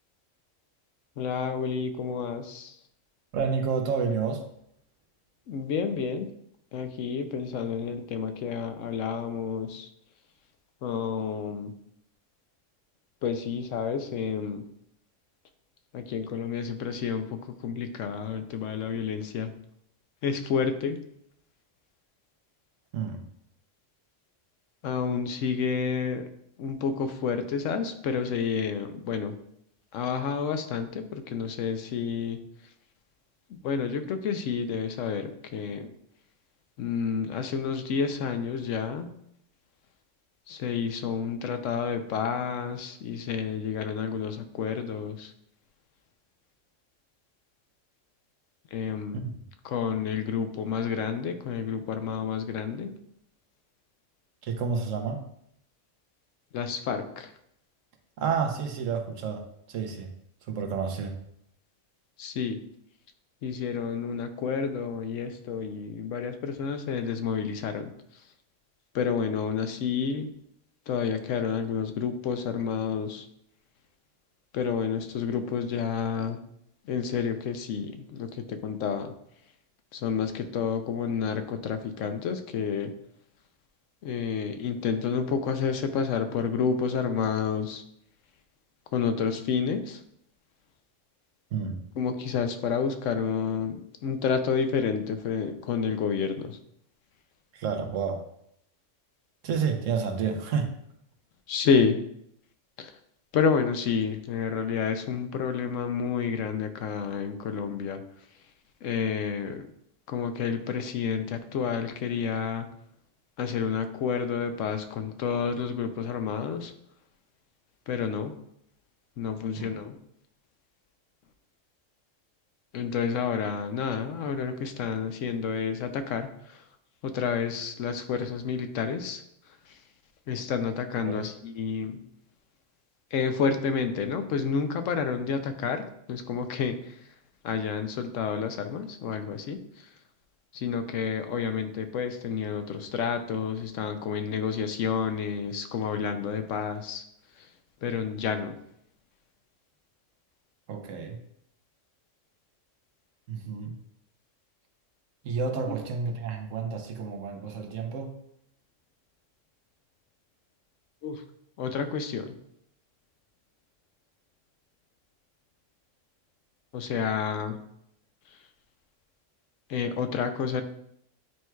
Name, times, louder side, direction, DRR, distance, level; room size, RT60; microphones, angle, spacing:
voice 1, 1.2-2.8 5.5-6.3 6.7-9.9 10.8-11.7 13.2-14.7 15.9-19.5 20.2-21.0 24.8-26.2 26.6-29.4 29.9-32.4 33.6-35.9 36.8-39.1 40.5-45.3 48.7-49.2 49.6-52.9 56.5-57.3 62.2-62.6 63.4-67.9 68.9-70.3 70.9-73.3 74.5-76.4 76.8-79.1 79.9-82.9 84.0-87.8 88.9-90.0 92.0-96.6 101.5-102.0 102.8-102.9 103.3-108.0 108.8-109.7 110.1-112.7 113.4-116.7 117.9-118.4 119.2-120.0 122.7-126.6 127.0-129.2 129.7-129.8 130.3-132.0 133.1-137.0 137.4-139.9 140.5-147.0 147.4-147.5 147.8-148.6 161.0-161.2 161.6-162.3 166.7-167.6 169.7-170.6, left 6 dB, 80° left, 8 dB, 1.0 m, -30 dB
voice 2, 3.3-4.4 22.9-23.2 49.1-49.3 54.4-55.3 58.2-60.1 60.5-61.1 91.5-91.8 97.5-98.2 99.4-100.7 119.5-119.7 131.0-131.3 150.7-151.2 153.3-153.8 155.2-158.1, right 6 dB, 85° right, 5 dB, 1.2 m, -30 dB
9.1 x 4.5 x 2.3 m, 0.73 s
omnidirectional pair, 1.3 m